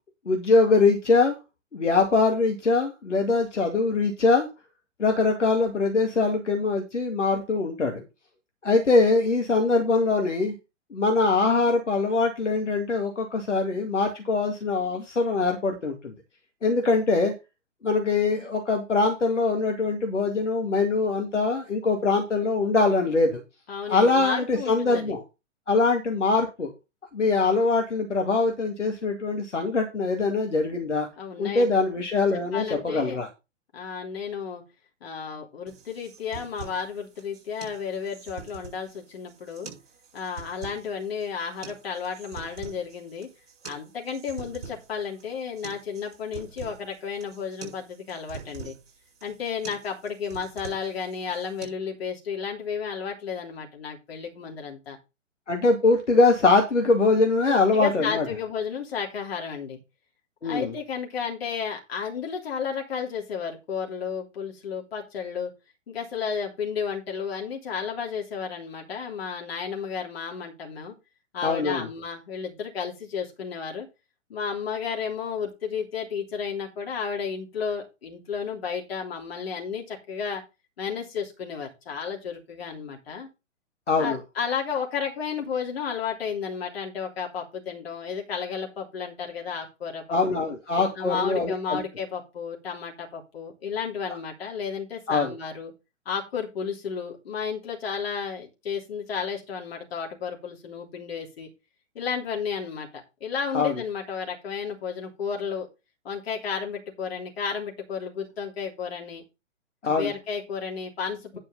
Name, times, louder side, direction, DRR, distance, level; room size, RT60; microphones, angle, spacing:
voice 1, 0.3-1.3 1.7-4.5 5.0-8.0 8.6-10.5 10.9-16.1 16.6-17.3 17.8-23.4 23.9-25.2 25.7-26.7 27.1-31.1 31.4-33.3 55.5-58.3 60.4-60.7 71.4-71.9 83.9-84.2 90.1-91.8 95.1-95.3 103.5-103.7 109.8-110.1, left 3 dB, 70° left, 3 dB, 2.2 m, -23 dB
voice 2, 23.7-25.2 31.2-31.7 32.3-33.2 33.7-34.6 35.0-39.7 40.1-43.3 43.6-48.7 49.2-55.0 57.5-59.8 60.4-65.5 65.9-70.9 71.3-73.9 74.3-80.4 80.8-83.3 84.0-90.5 90.9-95.7 96.0-101.5 101.9-105.7 106.0-109.2 109.8-111.4, left 6 dB, 50° left, 0 dB, 3.4 m, -32 dB
sound 1, 35.7-51.7, right 5 dB, 55° right, 6.5 m, -44 dB
10.0 x 5.2 x 5.4 m, 0.27 s
figure-of-eight pair, 120°, 38 cm